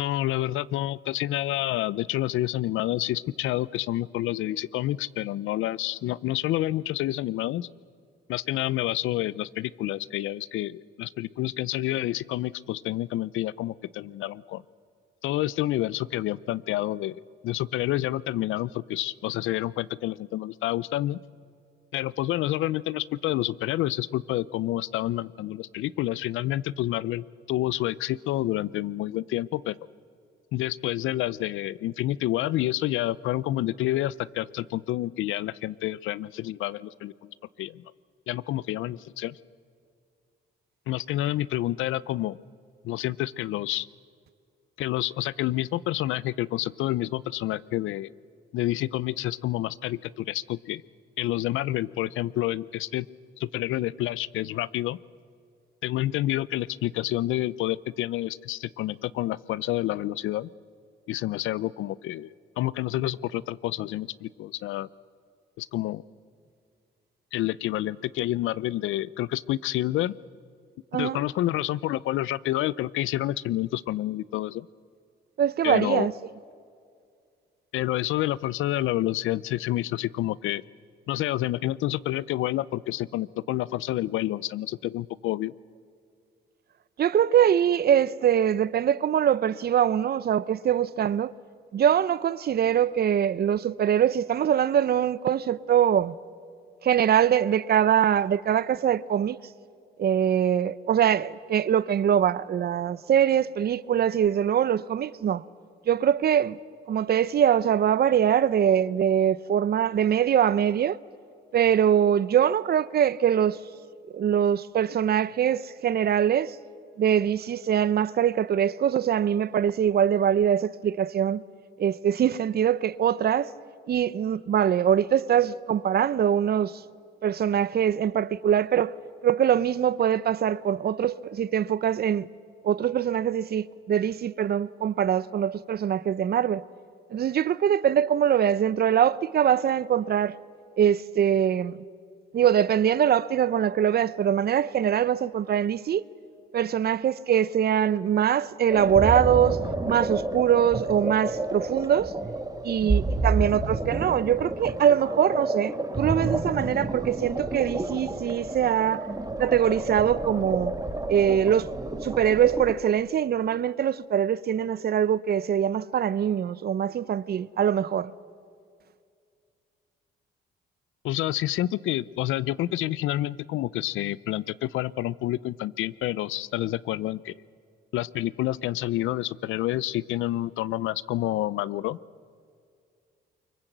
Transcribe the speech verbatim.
No, la verdad no, casi nada. De hecho, las series animadas sí he escuchado que son mejor las de D C Comics, pero no las, no, no suelo ver muchas series animadas. Más que nada me baso en las películas, que ya ves que las películas que han salido de D C Comics, pues técnicamente ya como que terminaron con todo este universo que habían planteado de, de superhéroes, ya lo terminaron porque, o sea, se dieron cuenta que a la gente no le estaba gustando. Pero pues bueno, eso realmente no es culpa de los superhéroes, es culpa de cómo estaban manejando las películas. Finalmente, pues Marvel tuvo su éxito durante muy buen tiempo, pero después de las de Infinity War y eso ya fueron como en declive hasta que hasta el punto en que ya la gente realmente iba a ver las películas porque ya no, ya no como que llaman la atención. Más que nada mi pregunta era como, ¿no sientes que los, que los, o sea, que el mismo personaje, que el concepto del mismo personaje de, de D C Comics es como más caricaturesco que, que los de Marvel? Por ejemplo, el, este superhéroe de Flash que es rápido, tengo entendido que la explicación del poder que tiene es que se conecta con la fuerza de la velocidad y se me hace algo como que, como que no se les ocurre otra cosa, así me explico. O sea, es como el equivalente que hay en Marvel de, creo que es Quicksilver. Desconozco la razón por la cual es rápido él, creo que hicieron experimentos con él y todo eso. Pues que pero, varía, sí. Pero eso de la fuerza de la velocidad sí se me hizo así como que, no sé, o sea, imagínate un superhéroe que vuela porque se conectó con la fuerza del vuelo, o sea, ¿no se te hace un poco obvio? Yo creo que ahí este, depende cómo lo perciba uno, o sea, o qué esté buscando. Yo no considero que los superhéroes, si estamos hablando en un concepto general de, de cada, de cada casa de cómics, eh, o sea, que lo que engloba las series, películas y desde luego los cómics, no. Yo creo que, como te decía, o sea, va a variar de, de forma, de medio a medio, pero yo no creo que, que los, los personajes generales de D C sean más caricaturescos. O sea, a mí me parece igual de válida esa explicación, este, sin sentido que otras. Y mm, vale, ahorita estás comparando unos personajes en particular, pero creo que lo mismo puede pasar con otros, si te enfocas en otros personajes de D C, de D C, perdón, comparados con otros personajes de Marvel. Entonces yo creo que depende cómo lo veas. Dentro de la óptica vas a encontrar, este, digo, dependiendo de la óptica con la que lo veas, pero de manera general vas a encontrar en D C personajes que sean más elaborados, más oscuros o más profundos, y, y también otros que no. Yo creo que a lo mejor, no sé, tú lo ves de esa manera porque siento que D C sí se ha categorizado como eh, los superhéroes por excelencia, y normalmente los superhéroes tienden a ser algo que se veía más para niños o más infantil, a lo mejor. O sea, sí siento que, o sea, yo creo que sí originalmente como que se planteó que fuera para un público infantil, pero sí estarás de acuerdo en que las películas que han salido de superhéroes sí tienen un tono más como maduro.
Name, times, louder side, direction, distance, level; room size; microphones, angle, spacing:
voice 1, 0.0-7.7 8.3-14.6 15.2-21.2 21.9-29.8 30.5-37.1 37.6-37.8 38.3-39.4 40.9-42.4 42.8-43.9 44.8-48.1 48.5-50.8 51.2-53.1 53.4-55.0 55.8-60.5 61.1-64.9 65.6-66.0 67.3-70.1 70.9-74.7 75.6-76.1 77.7-80.6 81.1-85.5 171.0-177.4 177.9-182.0, left 15 dB, 85° left, 0.5 m, -28 dB
voice 2, 75.4-76.1 87.0-91.3 91.7-96.1 96.8-99.4 100.0-105.4 105.9-106.6 106.9-111.0 111.5-113.6 114.1-116.6 117.0-121.4 121.8-123.5 123.9-126.7 127.2-128.9 129.2-132.3 132.6-136.6 137.1-140.4 140.8-141.8 142.3-146.0 146.5-149.6 149.8-152.1 152.6-159.1 159.4-160.7 161.1-161.7 162.0-168.1, right 9 dB, 50° right, 0.7 m, -23 dB
sound 1, 148.7-162.7, right 2 dB, 20° right, 1.8 m, -30 dB
24.5 x 23.0 x 8.0 m
cardioid pair, 90°, 20 cm